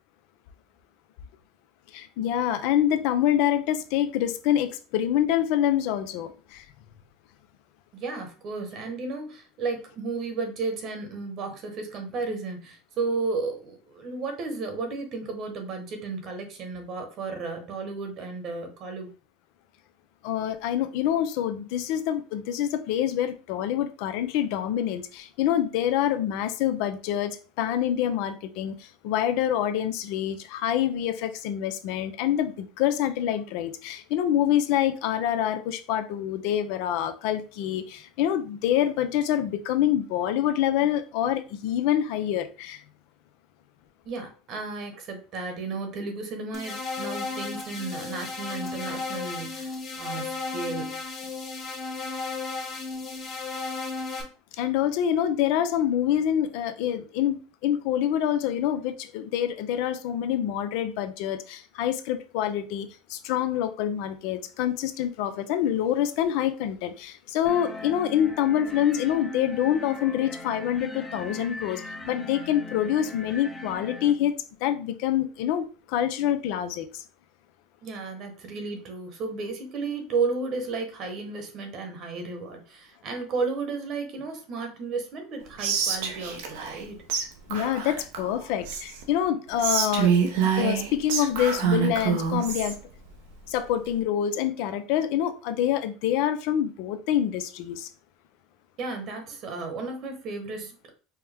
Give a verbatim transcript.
Yeah, and the Tamil directors take risk in experimental films also. Yeah, of course. And you know, like movie budgets and mm, box office comparison. So, what is what do you think about the budget and collection about for uh, Tollywood and uh, Collywood? uh, I know, you know, so this is the this is the place where Tollywood currently dominates. You know, there are massive budgets, pan India marketing, wider audience reach, high V F X investment, and the bigger satellite rights. You know, movies like R R R, Pushpa two, Devara, Kalki, you know, their budgets are becoming Bollywood level or even higher. Yeah, I accept that. You know, Telugu cinema is now thinks in uh, national and international uh, scale. And also, you know, there are some movies in uh, in in Kollywood also, you know, which there there are so many moderate budgets, high script quality, strong local markets, consistent profits, and low risk and high content. So, you know, in Tamil films, you know, they don't often reach five hundred to one thousand crores, but they can produce many quality hits that become, you know, cultural classics. Yeah, that's really true. So basically, Tollywood is like high investment and high reward, and Collywood is like you know smart investment with high quality output, right? Streetlights Yeah, that's perfect. Chronicles. You know, uh, uh, speaking Streetlights of this, villains, comedy Chronicles. act, supporting roles, and characters, you know, uh, they are they are from both the industries. Yeah, that's uh, one of my favorite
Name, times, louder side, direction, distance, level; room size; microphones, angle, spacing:
voice 1, 1.9-6.7 20.2-42.8 54.6-77.0 87.5-92.8 93.5-97.9, left 10 dB, 70° left, 0.5 m, -26 dB
voice 2, 7.9-19.1 44.0-51.0 77.8-87.0 98.8-100.9, right 4 dB, 50° right, 1.2 m, -33 dB
sound 1, 46.5-54.2, left 4 dB, 35° left, 1.2 m, -34 dB
sound 2, 67.5-74.1, left 2 dB, 10° left, 0.7 m, -39 dB
Whispering, 85.6-86.8 87.1-87.2 87.5-89.0 89.6-92.7, right 7 dB, 80° right, 0.8 m, -26 dB
4.5 x 2.2 x 3.5 m
supercardioid pair, 100°, 0 cm